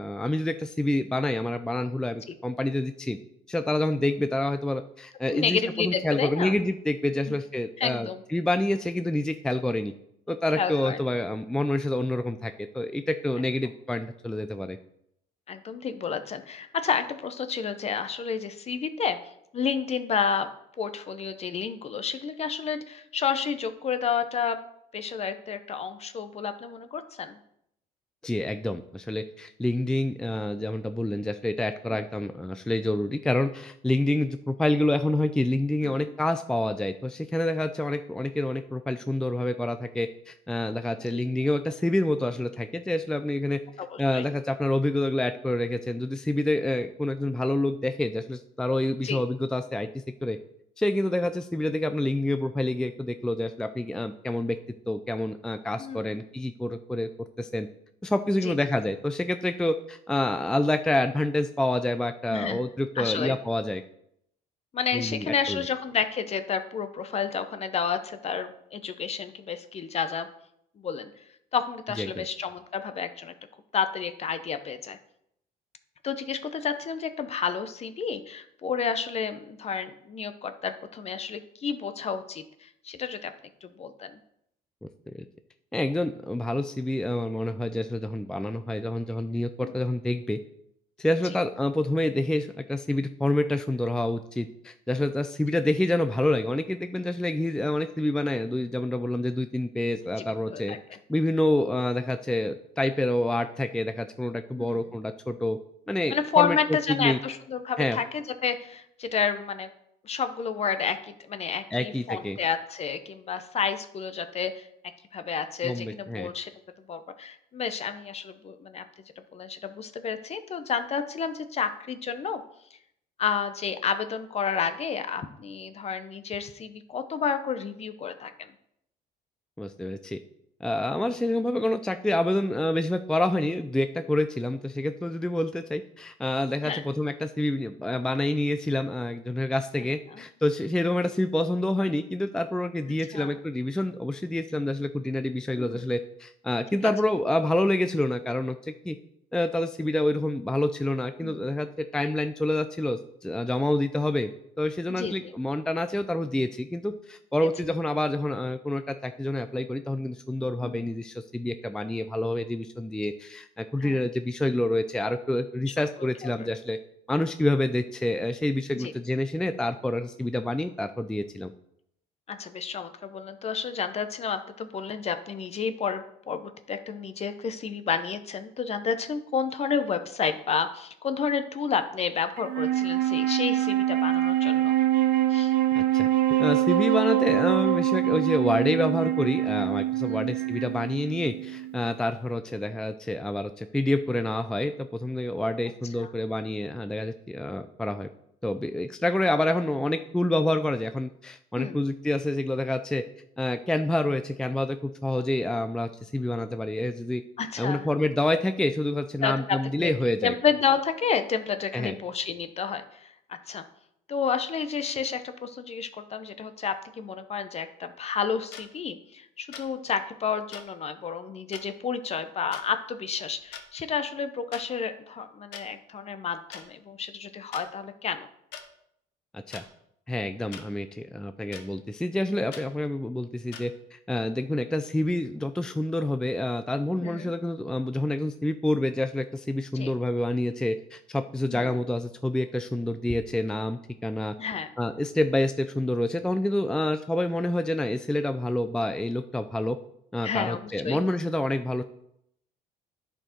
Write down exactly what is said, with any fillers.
আ আমি যদি একটা সিভি বানাই, আমার বানান ভুল হয়, আমি জি। একটা কোম্পানিতে দিচ্ছি। সেটা তারা যখন দেখবে তারা হয়তো বা আ এই জিনিসটা নেগেটিভলি প্রথম দেখবে, খেয়াল তাই করবে। না? নেগেটিভ দেখবে যে আসলে হুম, সে আ একদম। সিভি বানিয়েছে কিন্তু নিজে খেয়াল করেনি। তো তার খেয়াল একটু করেনি। হয়তোবা আ মন মানসিকতা অন্যরকম থাকে। তো এইটা একটু নেগেটিভ একদম। পয়েন্ট চলে যেতে পারে। একদম ঠিক বলেছেন। আচ্ছা একটা প্রশ্ন ছিল যে আসলে এই যে সিভিতে LinkedIn বা পোর্টফোলিও যে লিঙ্ক গুলো সেগুলো কি আসলে সরাসরি যোগ করে দেওয়াটা পেশাদারিত্বের একটা অংশ বলে আপনি মনে করছেন? জি, একদম। আসলে LinkedIn আ যেমনটা বললেন যে আসলে এটা এড করা হুম, একদম আ আসলেই জরুরি। কারণ LinkedIn যে প্রোফাইল গুলো এখন হয় কি LinkedIn এ হুম, অনেক কাজ পাওয়া যায়। তো সেখানে দেখা যাচ্ছে অনেক অনেকের অনেক প্রোফাইল সুন্দরভাবে করা থাকে। আ দেখা যাচ্ছে জি, LinkedIn এও একটা সিভির মতো আসলে থাকে যে আসলে আপনি এখানে আ অবশ্যই। দেখা যাচ্ছে আপনার অভিজ্ঞতাগুলো এড করে রেখেছেন। যদি সিভিতে এ কোন একজন ভালো লোক দেখে যে আসলে তারও এই জি, বিষয়ে অভিজ্ঞতা আছে আইটি সেক্টরে। সে কিন্তু দেখা যাচ্ছে সিভিটা দেখে আপনার LinkedIn এর প্রোফাইলে গিয়ে একটু দেখলো যে আসলে আপনি আ কেমন ব্যক্তিত্ব, কেমন আ কাজ হুম, করেন, কি, কি করে করে করতেছেন। সবকিছু জি, কিন্তু দেখা যায়। তো সেক্ষেত্রে একটু আ আলাদা একটা অ্যাডভান্টেজ পাওয়া যায় বা একটা অতিরিক্ত আসলেই। ইয়া পাওয়া যায় মানে LinkedIn সেখানে এড আসলে করলে। যখন দেখে যে তার পুরো প্রোফাইলটা ওখানে দেওয়া আছে, তার এডুকেশন কিংবা স্কিল যা, যা বললেন, তখন কিন্তু জি, আসলে একদম। বেশ চমৎকারভাবে একজন একটা খুব তাড়াতাড়ি একটা আইডিয়া পেয়ে যায়। তো জিজ্ঞেস করতে চাচ্ছিলাম যে একটা ভালো সিভি পড়ে আসলে উম ধরেন নিয়োগকর্তার প্রথম এ আসলে কি বোঝা উচিত? সেটা যদি আপনি একটু বলতেন। বুঝতে পেরেছি। হ্যাঁ, একজন ভালো সিভি আমার মনে হয় যে আসলে যখন বানানো হয়, তখন যখন হুম, নিয়োগকর্তা যখন দেখবে সে আসলে জি, তার আ প্রথম এই দেখে একটা সিভির ফরমেটটা সুন্দর হওয়া উচিত। যে আসলে তার সিভিটা দেখেই যেন ভালো লাগে। অনেকেই দেখবেন যে আসলে ঘি আ অনেক সিভি বানায়। দুই যেমনটা বললাম যে দুই তিন পেজ আ জি, তারপর করে হচ্ছে থাকে। বিভিন্ন আ দেখা যাচ্ছে টাইপের ওয়ার্ড থাকে। দেখা যাচ্ছে কোনটা একটু বড়, হুম। কোনটা ছোট। মানে মানে ফরমেট কোন ফরম্যাটটা ঠিক যেন নেই। এত সুন্দরভাবে হ্যাঁ, থাকে যাতে যেটার মানে সবগুলো ওয়ার্ড একই ট মানে একই একই থাকে। ফন্টে আছে কিংবা সাইজ গুলো যাতে একইভাবে আছে। কম যেখানে বেশি হ্যাঁ। বোল্ড সেটা যাতে বড়, বড় বেশ আমি আসলে বু মানে আপনি যেটা বললেন সেটা বুঝতে পেরেছি। তো জানতে চাচ্ছিলাম যে চাকরির জন্য আ যে আবেদন করার আগে আপনি ধরেন নিজের সিভি কতবার করে রিভিউ করে থাকেন? বুঝতে পেরেছি। আ আমার সেরকমভাবে কোনো চাকরির আবেদন আ বেশিরভাগ করা হয়নি। দুই এক টা করেছিলাম। তো সেক্ষেত্রেও যদি বলতে চাই, আ দেখা যাচ্ছে হ্যাঁ, প্রথম একটা সিভি নি আ বানাই নিয়েছিলাম আ একজনের কাছ থেকে। আচ্ছা, তো সে সেরকম একটা সিভি পছন্দও হয়নি। কিন্তু তারপরেও আরকি আচ্ছা। দিয়েছিলাম। একটু রিভিশন অবশ্যই দিয়েছিলাম যে আসলে খুঁটিনাটি বিষয়গুলো যে হুম, আসলে আ কিন্তু ঠিক আছে। তারপরেও আ ভালো লেগেছিল না। কারণ হচ্ছে কি আ তাদের সিভিটা ঐরকম ভালো ছিল না। কিন্তু হুম, দেখা যাচ্ছে টাইমলাইন চলে যাচ্ছিল। যা জমাও দিতে হবে। তো সেজন্য জি, আসলে জি, মনটা না চেয়েও তারপর দিয়েছি। কিন্তু পরবর্তী দিয়েছেন। যখন আবার যখন আ কোন একটা চাকরির জন্য এপ্লাই করি, তখন কিন্তু সুন্দরভাবে হুম, নিজস্ব সিভি একটা বানিয়ে ভালোভাবে রিভিশন দিয়ে আ হ্যাঁ, খুঁটিনাটি যে বিষয়গুলো রয়েছে আরো একটু, একটু রিসার্চ সবগুলো খেয়াল করেছিলাম যে করেছেন। আসলে মানুষ কিভাবে দেখছে আ সেই বিষয়গুলো জি, একটু জি। জেনে শুনে তারপর আর সিভিটা বানিয়ে তারপর দিয়েছিলাম। আচ্ছা বেশ চমৎকার বললেন। তো আসলে জানতে চাচ্ছিলাম আপনি তো বললেন যে আপনি নিজেই পর পরবর্তীতে একটা নিজে একটা সিভি বানিয়েছেন। তো জানতে চাচ্ছিলাম কোন ধরনের ওয়েবসাইট বা কোন ধরনের টুল আপনি ব্যবহার করেছিলেন সেই সেই সিভিটা বানানোর জন্য? আচ্ছা। আ সিভি বানাতে আ বেশিরভাগ ওই যে Word এই ব্যবহার করি। আ Microsoft Word এ হুম, সিভিটা বানিয়ে নিয়ে আ তারপর হচ্ছে দেখা যাচ্ছে আবার হচ্ছে পিডিএফ করে নেওয়া হয়। তো প্রথম দিকে Word এ আচ্ছা। সুন্দর করে বানিয়ে আ দেখা যাচ্ছে আ করা হয়। তো বে এক্সট্রা করে আবার এখন অনেক টুল ব্যবহার করা যায়। এখন অনেক হুম, প্রযুক্তি আছে যেগুলো দেখা যাচ্ছে আ Canva রয়েছে। Canva তে খুব সহজেই আ আমরা হচ্ছে সিভি বানাতে পারি। এ যদি আচ্ছা। ওখানে ফরমেট দেওয়াই থাকে শুধু হচ্ছে তাতে নাম-টাম তাতে খালি দিলেই হয়ে যায়। টেমপ্লেট দেওয়া থাকে, টেমপ্লেটে হ্যাঁ, খালি হ্যাঁ। বসিয়ে নিতে হয়। আচ্ছা। তো আসলে এই যে শেষ একটা প্রশ্ন জিজ্ঞেস করতাম যেটা হচ্ছে আপনি কি মনে করেন যে একটা ভালো সিভি শুধু চাকরি পাওয়ার জন্য নয় বরং নিজের যে পরিচয় বা আত্মবিশ্বাস সেটা আসলে প্রকাশের ধ মানে এক ধরনের মাধ্যম এবং সেটা যদি হয় তাহলে কেন? আচ্ছা। হ্যাঁ, একদম আমি ঠি আপনাকে বলতেছি যে আসলে আপনি আপনাকে আমি ব বলতেছি যে আ দেখবেন একটা সিভি যত সুন্দর হবে আ তার মন হুম, মানসিকতা কিন্তু আ যখন একজন সিভি পড়বে যে আসলে একটা সিভি জি। সুন্দরভাবে বানিয়েছে, সবকিছু জায়গা হুম, মতো আছে, ছবি একটা সুন্দর দিয়েছে, নাম, ঠিকানা হ্যাঁ, আ স্টেপ বাই স্টেপ সুন্দর রয়েছে। তখন কিন্তু আ সবাই মনে হয় যে না এই ছেলেটা ভালো বা এই লোকটা ভালো। আ তার হ্যাঁ হচ্ছে অবশ্যই। মন মানসিকতা অনেক ভালো।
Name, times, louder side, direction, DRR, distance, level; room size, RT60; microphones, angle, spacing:
voice 1, 0.0-3.2 3.5-9.9 10.3-14.8 28.2-43.6 44.0-49.9 50.2-50.4 50.8-54.6 54.9-57.7 58.0-63.8 64.9-65.6 72.0-72.3 85.1-85.2 85.7-90.4 91.0-100.8 101.1-105.6 105.9-106.6 107.0-107.2 107.8-108.0 111.7-112.4 115.6-116.3 129.6-130.2 130.6-149.0 149.3-154.3 154.6-166.8 167.1-171.5 185.7-186.1 186.4-198.1 198.4-203.0 203.4-207.2 207.6-210.3 211.7-211.9 229.5-229.6 230.1-244.3 244.8-249.8 250.1-251.8, left 1 dB, 5° left, 9 dB, 0.3 m, -28 dB
voice 2, 5.3-6.6 7.8-8.2 10.6-11.0 15.5-19.2 19.5-20.5 20.8-24.6 24.9-27.4 35.8-36.1 41.1-41.2 43.8-44.3 49.0-49.2 55.8-56.0 58.4-58.5 62.3-62.6 63.0-63.4 64.7-70.3 70.8-71.1 71.5-73.3 73.7-75.0 76.0-83.3 83.6-84.2 89.6-89.7 100.2-100.8 104.6-104.8 106.1-109.7 110.0-114.7 115.1-116.5 116.9-118.8 119.3-122.4 123.2-128.5 136.6-136.8 140.1-140.2 143.1-143.3 145.6-145.8 151.2-151.4 154.9-155.3 160.6-160.8 163.8-164.0 166.0-166.5 168.7-168.9 172.3-184.7 185.3-185.5 190.0-190.3 196.0-196.1 201.6-201.8 207.4-207.9 209.2-209.9 210.2-213.1 213.5-213.6 214.1-228.3 237.0-237.3 239.7-239.9 241.5-241.7 244.4-244.7 250.2-251.0, left 7 dB, 40° left, 10 dB, 0.7 m, -30 dB
Wind instrument woodwind instrument, 182.4-191.9, right 14 dB, 65° right, 0.7 m, -24 dB
sound 1, 218.5-218.6 219.5-219.7 220.5-220.6 221.5-221.6 222.5-222.7 223.4-223.7 224.5-224.6 225.5-225.6 226.5-226.6 227.5-227.6 228.5-228.6 229.5-229.7 230.5-230.7 231.5-231.6 232.5-232.7 233.5-233.6, left 8 dB, 90° left, 1.0 m, -41 dB
10.5 x 4.5 x 4.4 m, 0.75 s
cardioid pair, 110°, 17 cm